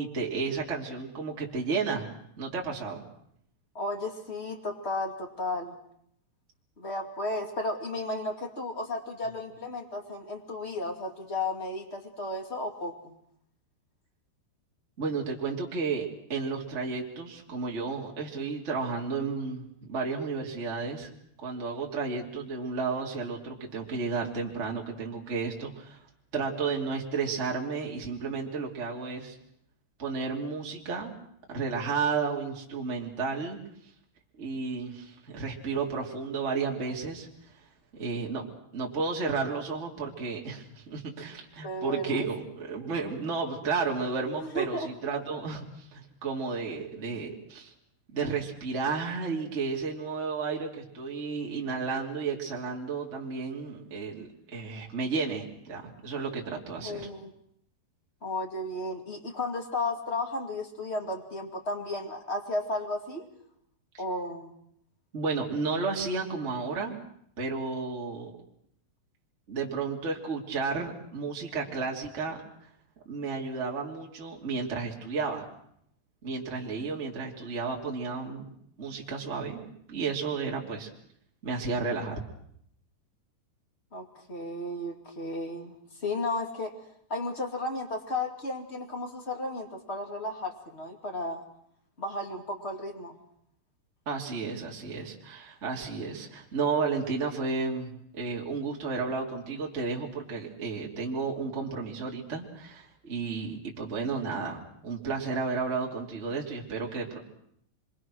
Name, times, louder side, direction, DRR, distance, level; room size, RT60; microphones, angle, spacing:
voice 1, 0.0-2.1 2.4-3.1 15.0-21.1 21.4-26.0 26.3-29.4 30.0-31.1 31.5-33.6 34.4-37.5 37.9-38.5 38.7-47.7 48.1-57.1 65.1-67.0 67.4-68.3 69.5-72.7 73.0-75.5 76.2-78.5 78.8-80.9 81.4-82.2 94.1-107.2, right 4 dB, 20° right, -1 dB, 2.5 m, -32 dB
voice 2, 3.7-5.8 6.8-13.1 41.6-42.3 44.4-44.9 56.8-57.3 58.2-63.2 64.0-64.5 83.9-85.7 86.0-86.7 87.1-91.4 92.0-93.2, left 2 dB, 30° left, 3 dB, 1.3 m, -34 dB
26.0 x 23.5 x 6.3 m, 0.70 s
omnidirectional pair, 5.0 m